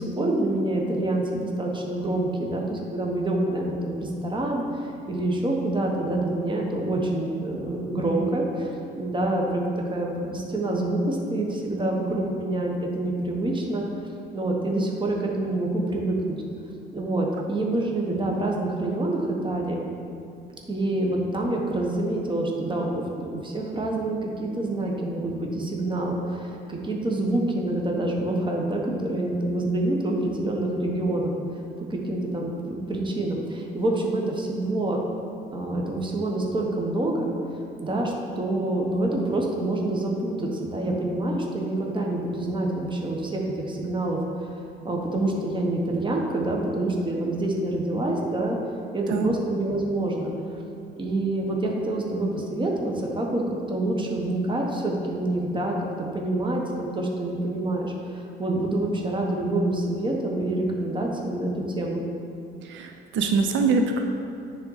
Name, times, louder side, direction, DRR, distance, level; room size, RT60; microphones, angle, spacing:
voice 1, 0.0-13.8 14.3-16.4 16.9-19.9 20.7-31.3 31.9-35.0 35.5-37.3 37.8-44.2 44.8-48.6 48.9-50.6 51.0-62.0, right 1 dB, 25° right, 0 dB, 1.1 m, -27 dB
voice 2, 62.6-64.0, right 4 dB, 70° right, 4 dB, 0.5 m, -23 dB
9.5 x 3.7 x 4.0 m, 2.5 s
cardioid pair, 90°, 20 cm